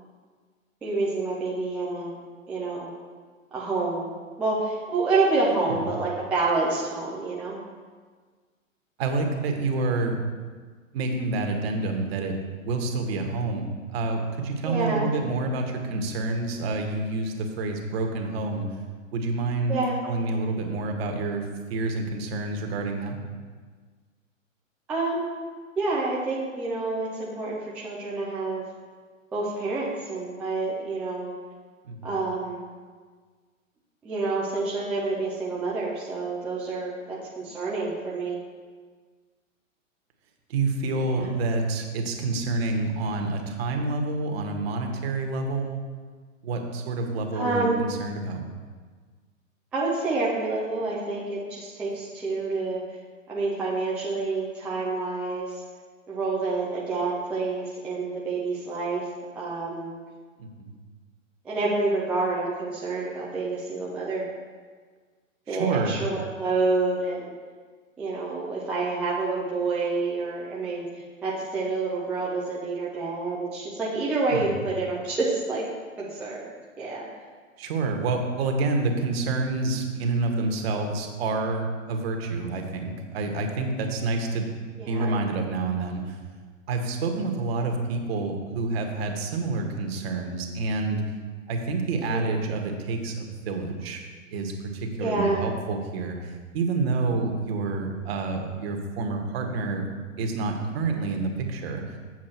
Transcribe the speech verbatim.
be raising my baby in, you know, a home. Well, well, it'll be a home, but like a balanced home, you know? I like that you are making that addendum that it will still be a home. Uh, could you tell me a little Yeah, bit more about your concerns? Uh, you used the phrase broken home. Would you mind yeah. telling me a little bit more about your fears and concerns regarding that? Um, yeah, I think, you know, it's important for children to have both parents and by, you know, Mhm. um, you know, essentially I'm going to be a single mother, so those are that's concerning for me. Do you feel Yeah. that it's concerning on a time level, on a monetary level? What sort of level are you Um, concerned about? I would say every level. I think it just takes two to, I mean, financially, time wise, the role that a dad plays in the baby's life. Um, Mhm. in every regard, I'm concerned about being a single mother, the Sure. extra workload, and, you know, if I have a little boy, or, I mean, not to say the little girl doesn't need her dad. It's just like either way you Sure. put it, I'm just like concerned. Yeah. Sure. Well well, again, the concerns in and of themselves are a virtue, I think. I I think that's nice to be Yeah. reminded of now and then. I've spoken with a lot of people who have had similar concerns, and I think the adage Yeah. of "it takes a village" is particularly Yeah. helpful here. Even though your, uh, your former partner is not currently in the picture,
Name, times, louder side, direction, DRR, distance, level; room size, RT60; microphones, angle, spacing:
voice 1, 0.8-2.1 2.5-2.9 3.5-4.1 4.4-7.6 14.7-15.1 19.7-20.0 24.9-25.4 25.8-28.6 29.3-31.3 32.0-32.6 34.0-38.4 41.1-41.3 47.3-47.7 49.7-52.8 53.3-55.6 56.1-59.1 59.4-59.9 61.4-64.2 65.5-67.3 68.0-75.6 76.0-76.4 76.8-77.1 84.8-85.2 92.0-92.3 95.0-95.5, right 3 dB, 5° right, -6 dB, 0.3 m, -28 dB
voice 2, 9.0-10.2 10.9-18.7 19.1-19.7 20.0-21.4 21.7-23.2 31.8-32.1 40.5-45.8 46.4-48.4 60.4-60.8 65.5-66.0 74.3-74.5 77.6-84.5 84.9-86.2 86.7-91.0 91.5-94.0 94.3-99.9 100.2-101.9, right 3 dB, 50° right, 3 dB, 1.5 m, -28 dB
7.7 x 7.0 x 4.5 m, 1.5 s
figure-of-eight pair, 115°, 40 cm